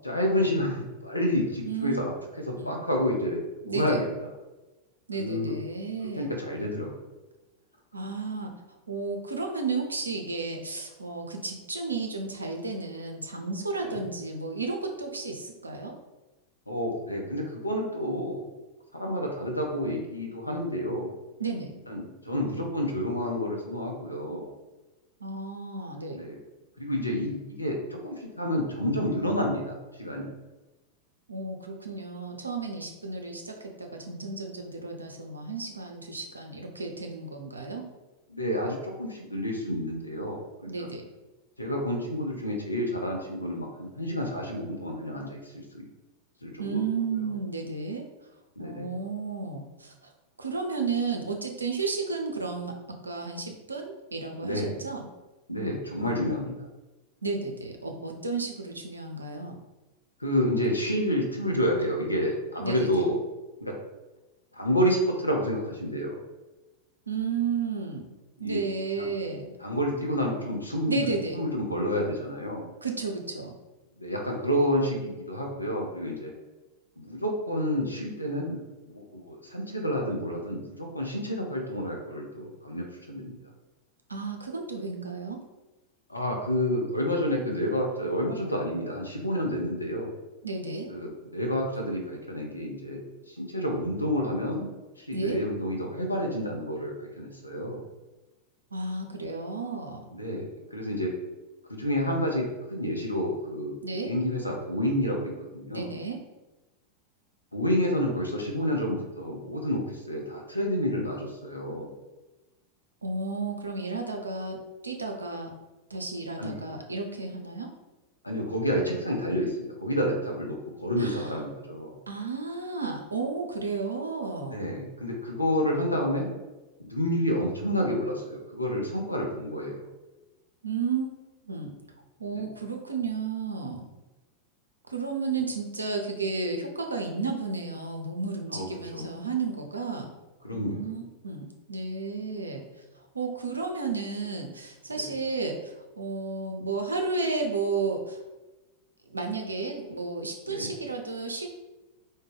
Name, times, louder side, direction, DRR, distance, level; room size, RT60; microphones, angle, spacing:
voice 1, 0.0-2.1 2.4-4.3 5.2-5.6 6.2-6.9 13.8-14.0 16.7-18.4 18.9-21.1 21.9-24.5 26.1-26.4 26.8-30.3 38.3-40.9 41.6-45.9 46.4-46.8 48.6-48.9 54.4-54.8 55.5-56.7 60.2-63.2 63.6-63.7 64.5-66.2 68.4-68.6 69.0-69.1 69.6-72.7 74.0-76.3 77.0-83.3 86.1-90.1 90.9-94.7 95.0-97.8 100.1-101.1 101.7-105.9 107.5-111.9 116.4-116.6 118.2-122.0 124.5-126.3 126.8-129.8 132.3-132.4 138.5-138.7 138.9-139.1 140.4-140.8 144.9-145.1 150.5-150.7, equal, 85° left, 1 dB, 0.6 m, -29 dB
voice 2, 1.7-2.0 2.6-2.8 3.6-4.0 5.1-6.4 7.9-8.5 8.9-15.9 21.4-21.8 25.2-26.2 31.3-37.8 40.7-41.0 46.6-48.0 48.6-50.1 50.4-52.8 53.0-55.1 55.5-55.7 55.9-56.2 57.2-59.6 62.6-62.9 67.1-68.1 68.4-69.5 70.9-71.4 72.8-73.6 84.1-85.4 90.4-90.9 95.1-95.4 98.7-100.1 103.8-104.1 105.7-106.2 113.0-115.5 115.9-117.7 121.0-121.3 122.1-124.6 130.6-131.1 131.4-131.7 132.2-133.9 134.9-140.1 140.5-142.6 143.1-148.2 149.1-151.5, right 4 dB, 80° right, 3 dB, 0.5 m, -33 dB
3.6 x 2.2 x 3.4 m, 1.1 s
figure-of-eight pair, 90°, 0 cm